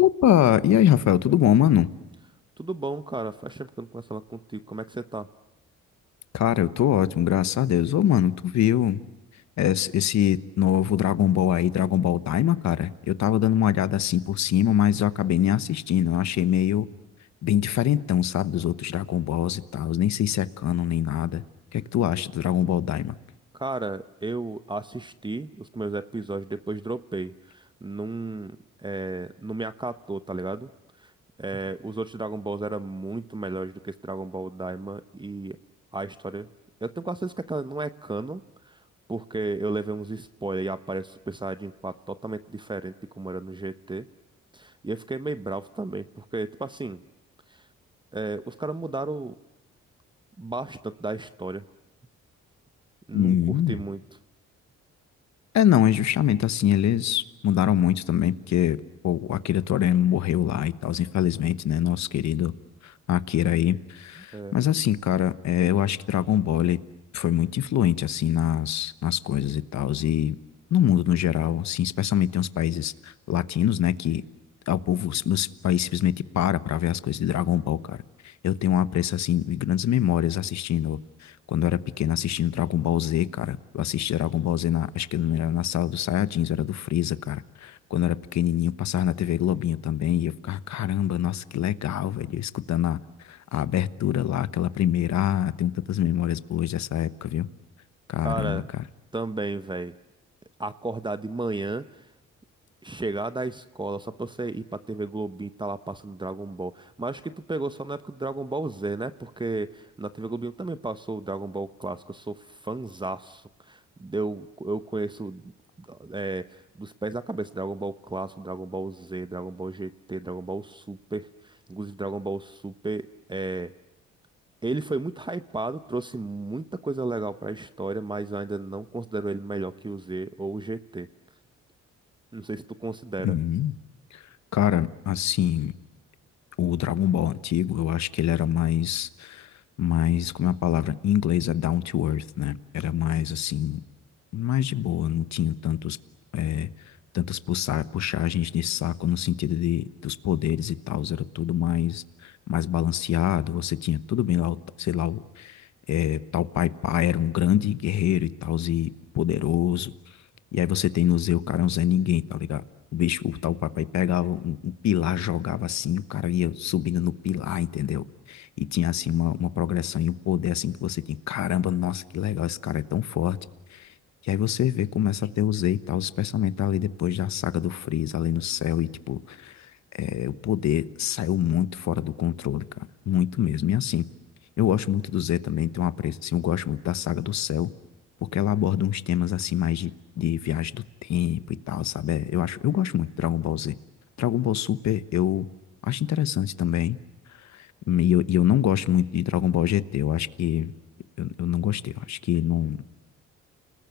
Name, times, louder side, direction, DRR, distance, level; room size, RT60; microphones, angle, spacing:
voice 1, 0.0-1.9 6.3-9.0 9.6-16.9 17.4-21.4 21.7-23.1 53.1-53.8 55.5-58.8 59.0-62.5 62.8-66.8 67.1-70.3 70.7-74.2 74.7-78.0 78.2-93.0 93.3-97.5 98.1-98.8 133.2-133.7 134.1-134.2 134.5-135.7 136.6-139.5 139.8-143.8 144.3-146.0 146.3-158.9 159.1-159.9 160.5-162.6 162.9-173.4 173.7-173.9 174.2-179.7 179.9-184.0 184.6-187.7 188.3-189.9 190.2-193.7 194.2-195.5 195.8-197.0 197.4-200.7 201.2-202.8, left 11 dB, 65° left, 15 dB, 1.2 m, -24 dB
voice 2, 2.6-5.3 23.5-28.6 28.8-30.7 31.0-31.1 31.4-35.6 35.9-36.5 36.8-38.8 39.1-44.1 44.5-47.0 47.5-47.7 48.1-49.3 50.4-51.6 53.1-54.0 64.3-64.6 98.2-98.7 99.1-99.9 100.6-102.1 102.8-115.4 115.8-123.7 124.6-131.1 132.3-133.4, right 2 dB, 15° right, 13 dB, 0.9 m, -33 dB
30.0 x 20.0 x 9.5 m, 1.0 s
cardioid pair, 90°, 30 cm